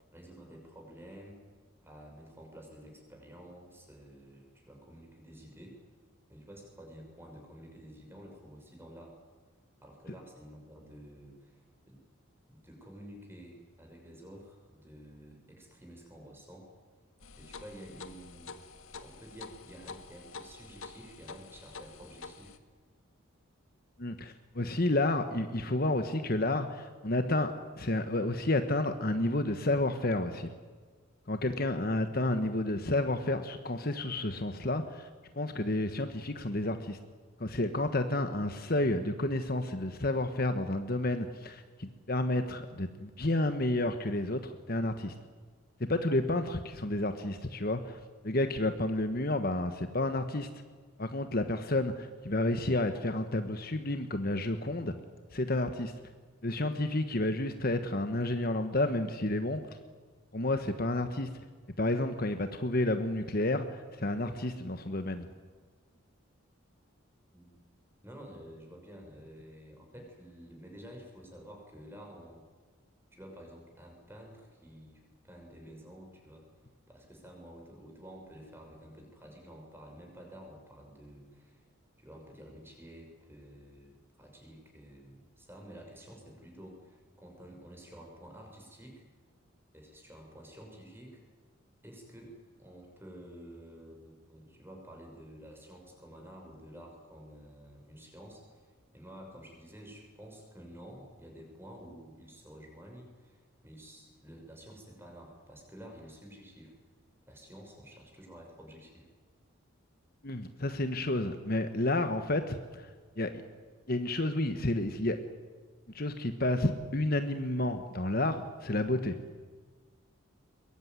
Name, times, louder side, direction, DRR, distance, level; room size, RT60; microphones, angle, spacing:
voice 1, 0.0-1.4 1.8-5.8 6.3-9.2 9.8-12.0 12.5-16.7 17.4-18.5 19.0-22.5 67.3-67.6 68.0-72.4 73.1-76.5 76.9-81.6 82.0-83.9 84.2-89.1 89.7-91.2 91.8-98.7 98.9-106.7 107.3-109.1, equal, 10° right, 1 dB, 6.2 m, -51 dB
sound 1, 17.2-22.6, left 4 dB, 75° left, 1.8 m, -48 dB
voice 2, 24.0-27.5 27.8-30.5 31.3-35.1 35.4-37.0 37.4-45.1 45.9-48.0 48.2-50.5 51.0-54.9 55.3-55.9 56.4-59.8 60.3-61.3 61.8-65.3 110.2-112.9 113.2-113.3 113.9-115.2 115.9-119.2, left 1 dB, 45° left, 8 dB, 1.3 m, -30 dB
22.5 x 22.5 x 9.6 m, 1.5 s
head